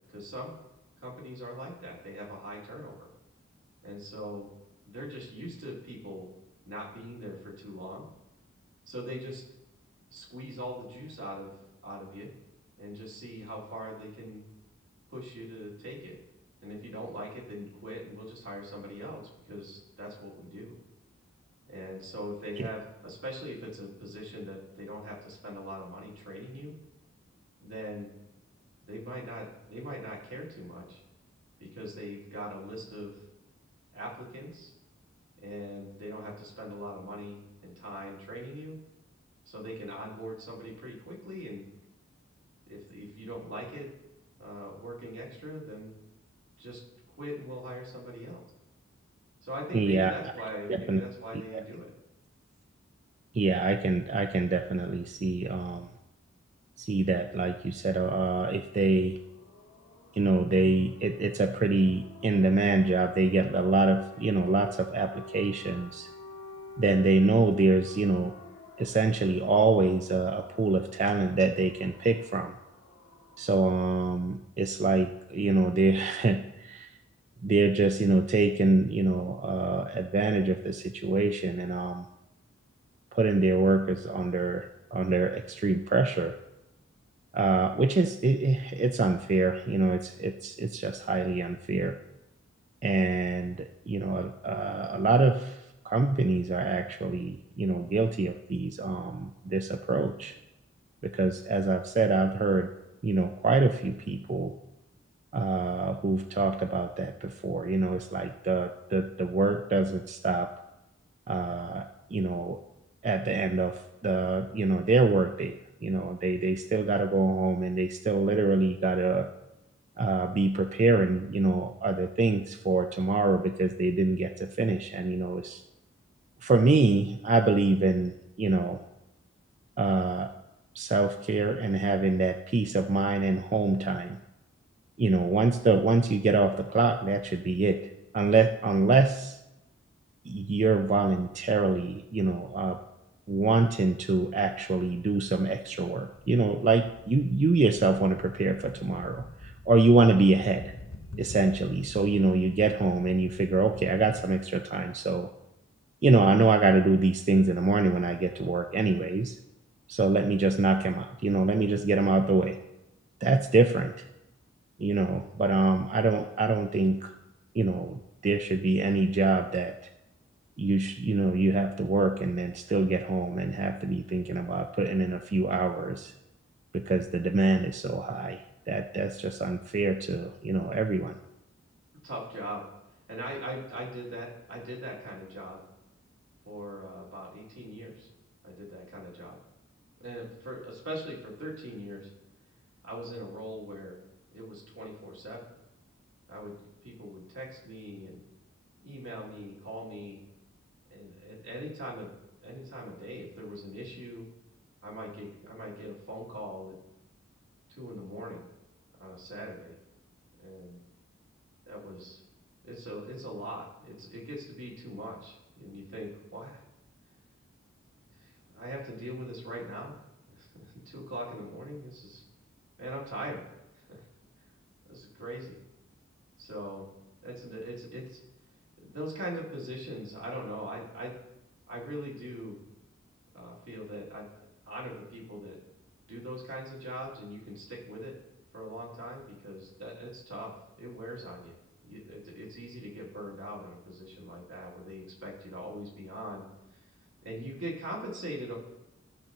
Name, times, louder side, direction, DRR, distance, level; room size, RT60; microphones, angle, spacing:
voice 1, 0.1-0.5 1.0-3.1 3.8-4.5 4.9-6.3 6.7-8.1 8.9-9.4 10.1-11.5 11.8-12.3 12.8-14.5 15.1-16.1 16.6-20.8 21.7-26.7 27.6-28.1 28.8-31.0 31.6-33.2 33.9-34.7 35.4-38.8 39.5-41.6 42.7-43.9 44.4-45.9 46.6-46.8 47.2-48.4 49.4-51.9 182.0-182.7 183.1-185.6 186.4-188.1 188.4-189.4 190.0-192.1 192.8-194.0 194.3-195.5 196.3-198.2 198.8-200.2 200.9-202.1 202.4-204.2 204.8-206.7 207.8-208.5 209.0-209.7 210.4-210.8 211.7-212.2 212.6-216.6 218.2-219.9 220.3-222.2 222.8-223.4 223.7-224.1 224.9-225.6 226.4-226.9 227.2-228.2 228.8-231.1 231.7-232.6 233.3-235.6 236.1-238.1 238.5-241.6 241.8-246.4 247.2-248.5, equal, 80° right, -4 dB, 2.8 m, -41 dB
voice 2, 49.7-50.1 50.9-51.0 51.5-51.6 53.3-55.9 56.8-59.2 60.2-66.1 66.8-68.3 68.8-72.5 73.4-76.9 77.4-82.0 83.1-86.4 87.3-92.0 92.8-95.6 95.8-100.3 101.0-102.7 103.0-104.5 105.3-110.5 111.3-112.6 113.0-119.3 120.0-125.6 126.4-128.8 129.8-130.3 130.8-134.2 135.0-137.8 138.1-139.4 140.3-142.8 143.3-150.7 151.2-155.3 156.0-159.4 159.9-162.6 163.2-164.0 164.8-167.1 167.6-169.7 170.6-176.1 176.7-178.4 178.7-181.2, right 3 dB, 35° right, 8 dB, 0.3 m, -25 dB
sound 1, 59.0-73.8, left 2 dB, 70° left, 1.3 m, -49 dB
sound 2, 144.9-154.3, left 2 dB, 90° left, 0.8 m, -46 dB
15.0 x 6.7 x 3.0 m, 0.91 s
head